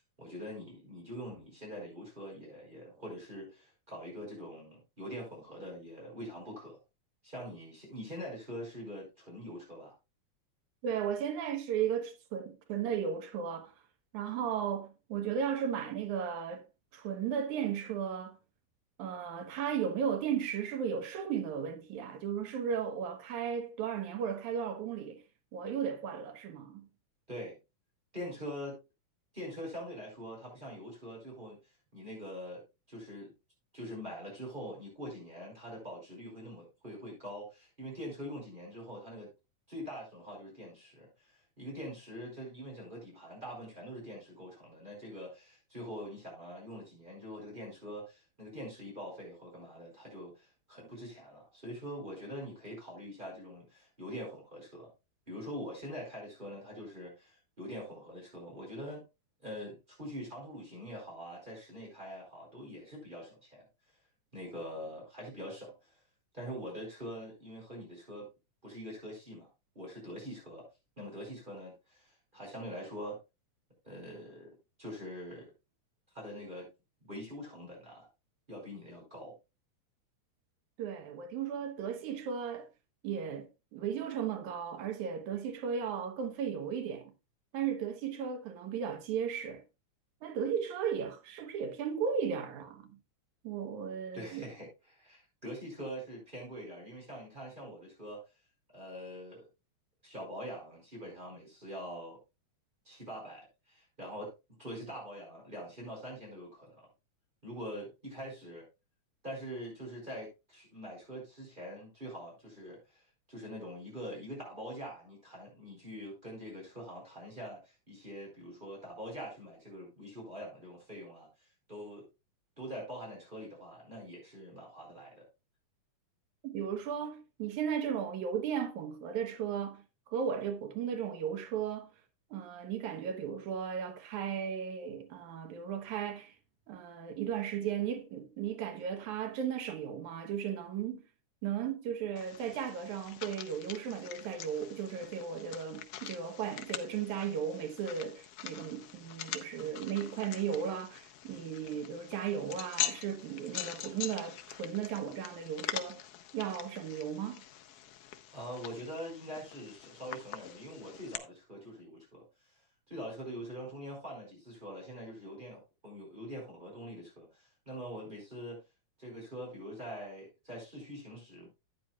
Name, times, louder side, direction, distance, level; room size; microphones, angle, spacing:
voice 1, 0.2-6.8 7.2-9.9 27.3-27.6 28.1-28.8 29.3-31.6 31.9-32.6 32.9-33.3 33.7-39.3 39.7-41.3 41.6-54.9 55.3-59.0 59.4-63.7 64.3-65.9 66.3-68.3 68.6-69.5 69.8-70.7 71.0-73.2 73.8-75.5 76.1-76.7 77.0-78.1 78.5-79.3 94.1-98.2 98.7-99.5 100.0-102.2 102.9-104.3 104.6-106.9 107.4-108.6 109.2-113.0 113.3-121.3 121.7-122.1 122.6-125.3 158.3-162.2 162.9-168.6 169.0-171.5, equal, 15° right, 5.2 m, -44 dB
voice 2, 10.8-13.7 14.1-16.6 16.9-18.4 19.0-25.2 25.5-26.9 80.8-82.7 83.0-87.1 87.5-89.6 90.2-93.0 93.4-94.5 126.4-129.8 130.1-131.9 132.3-136.3 136.7-141.0 141.4-156.0 156.3-157.4, right 8 dB, 75° right, 2.5 m, -35 dB
sound 1, 142.2-161.2, left 11 dB, 75° left, 1.4 m, -43 dB
13.5 x 8.9 x 2.3 m
omnidirectional pair, 3.5 m